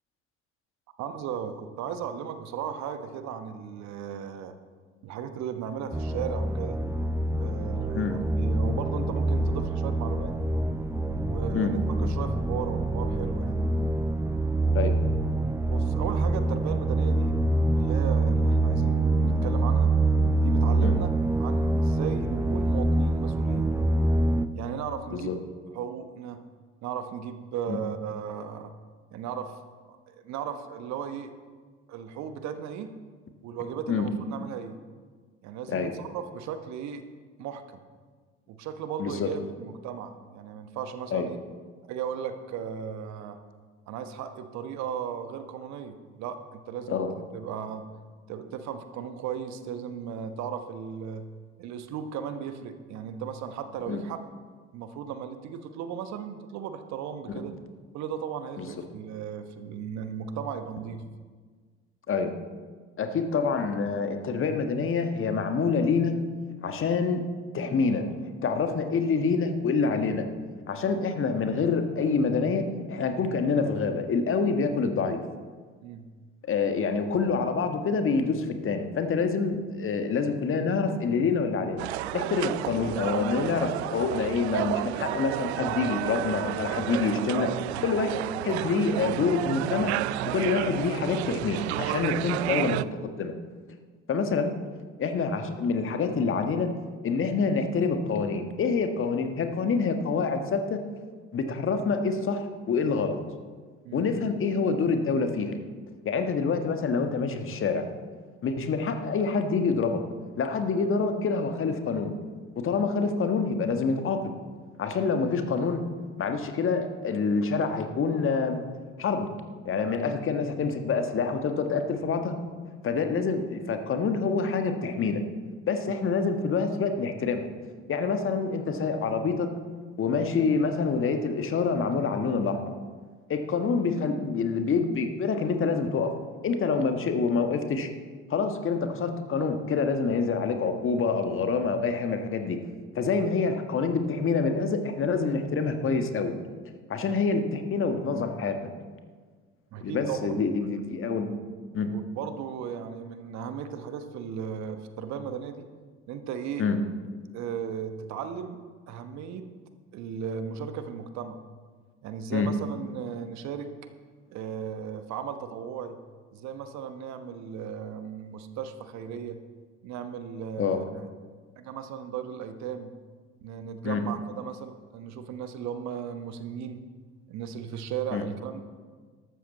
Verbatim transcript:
حمزة، كنت عايز أعلمك بصراحة حاجة كده عن ال- الحاجات اللي بنعملها في الشارع وكده. آه، امم يعني وبرضه أنت ممكن تضيف لي شوية معلومات امم ونتناقش شوية في الحوار، والحوار حلو يعني. ايوه. بص، أول حاجة التربية المدنية دي اللي هي اللي إحنا عايزين نتكلم عنها، دي امم بتعلمنا عن إزاي نكون مواطنين مسؤولين. يعني نعرف نجيب بالظبط. حقوقنا، نعرف نجيب امم آه، يعني نعرف نعرف اللي هو ايه الحقوق بتاعتنا ايه، والواجبات اللي المفروض امم نعملها ايه. يعني لازم ايوه. نتصرف بشكل ايه محكم، وبشكل برضه ايجابي بالظبط. في المجتمع. يعني ما ينفعش مثلا ايه ايوه. اجي اقول لك آه انا عايز حقي بطريقه غير قانونيه. لا، انت لازم اه. تبقى تبقى تفهم في القانون كويس. لازم آه، تعرف ال- الاسلوب كمان بيفرق. يعني انت مثلا حتى لو ليك امم حق، المفروض لما اللي تيجي تطلبه مثلا تطلبه باحترام بكده. امم كل ده طبعا هيفرق في بالظبط. ال- في ان المجتمع يبقى نظيف. ايوه. اكيد طبعا. آه، التربيه المدنيه هي معموله لينا عشان تحمينا، تعرفنا ايه اللي لينا وايه اللي علينا. عشان احنا من غير اي مدنيه احنا هنكون كاننا في غابه، القوي بياكل الضعيف. مم. آه، يعني كله على بعضه كده بيدوس في التاني. فانت لازم آه، لازم كلنا نعرف اللي لينا واللي علينا، نحترم القانون، او نعرف حقوقنا ايه. ما من حق مثلا حد يجي يضربنا، من حق حد يجي يشتمنا. كل واحد ليه آه، دور في المجتمع، وكل واحد ليه حاجات تحميه عشان نكون في اول خط قدام. فمثلا احنا عش... من الحاجات اللي علينا ان احنا نحترم القوانين. ايه هي القوانين؟ هي القوانين هي قواعد ثابته بتعرفنا ايه الصح وايه الغلط، مم. ونفهم ايه هو دور الدوله فيها. يعني انت دلوقتي مثلا لو انت ماشي في الشارع، مش من حق اي حد يجي يضربك. لو حد جه يضربك كده هو خالف قانون، وطالما خالف قانون يبقى لازم يتعاقب. عشان لو مفيش قانون، معلش كده الشارع هيكون آه، حرب. يعني من الاخر كده الناس هتمسك بقى سلاح وتفضل تقتل في بعضها. فده لازم، فالقانون هو حاجه بتحمينا، بس احنا لازم في الوقت الوقت نحترمها. يعني مثلا انت سايق عربيتك وماشي مثلا ولقيت الاشاره معموله على اللون الاحمر، القانون بيخل... اللي بيج- بيجبرك ان انت لازم تقف. انت لو ما مشي وما وقفتش، خلاص كده انت كسرت القانون، كده لازم هينزل عليك عقوبه او غرامه او اي حاجه من الحاجات دي. فزي ما هي القوانين دي بتحمينا من الاذى، احنا لازم نحترمها كويس قوي، عشان هي اللي بتحمينا وبتنظم حياتنا. اكيد بس طبعا. دي دي, دي اول. مم. وبرضه يعني من أهمية الحاجات في ال- في التربية المدنية دي إن أنت إيه مم. آه، تتعلم أهمية المشاركة في المجتمع. يعني إزاي مم. مثلا آه، نشارك آه، في عمل تطوعي. إزاي مثلا نعمل آه، مستشفى خيرية، نعمل اه. آه، حاجة مثلا دار الأيتام. ن- نتجمع مم. كده مثلا نشوف الناس اللي هم المسنين، الناس اللي في الشارع، مم. الكلام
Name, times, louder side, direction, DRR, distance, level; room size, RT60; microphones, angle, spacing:
voice 1, 1.0-4.5 5.0-6.8 7.4-10.3 11.3-13.6 15.7-17.3 17.7-19.9 20.4-21.1 21.4-23.7 24.5-25.3 25.7-26.4 26.8-28.7 29.1-29.6 29.9-31.3 31.9-32.9 33.4-34.8 35.4-37.0 37.4-37.8 38.5-41.4 41.9-43.4 43.9-47.0 47.3-47.9 48.3-51.3 51.6-54.2 54.7-57.5 57.9-61.0 75.8-76.1 103.8-104.1 149.7-150.5 151.8-155.6 156.1-156.6 157.3-158.6 158.9-159.5 159.9-161.4 162.0-163.7 164.3-166.0 166.3-169.4 169.8-171.1 171.6-172.9 173.4-176.8 177.3-178.6, right 8 dB, 50° right, 9 dB, 1.2 m, -36 dB
sound 1, 5.9-24.5, right 2 dB, 5° right, 0.6 m, -25 dB
voice 2, 39.0-39.3 41.1-41.3 46.9-47.1 53.9-54.0 58.6-58.7 62.1-62.3 63.0-66.1 66.6-67.2 67.5-68.1 68.4-70.3 70.7-75.2 76.5-81.8 82.1-87.5 87.8-88.1 88.4-89.9 90.3-93.3 94.1-94.5 95.0-96.7 97.0-100.8 101.3-103.2 103.9-105.6 106.0-107.8 108.4-110.0 110.4-112.1 112.5-114.3 114.8-115.8 116.2-118.6 119.0-119.3 119.6-122.3 122.8-125.2 125.6-127.5 127.9-129.5 130.0-132.6 133.3-136.1 136.4-137.9 138.3-142.6 142.9-146.3 146.9-148.5 149.8-151.4 151.7-151.9 156.6-156.8 162.3-162.5 170.6-170.8 173.8-174.1 178.1-178.2, left 5 dB, 35° left, 6 dB, 1.6 m, -26 dB
sound 2, 81.8-92.8, right 16 dB, 70° right, 0.5 m, -31 dB
13.5 x 12.5 x 4.2 m, 1.5 s
figure-of-eight pair, 60°, 35 cm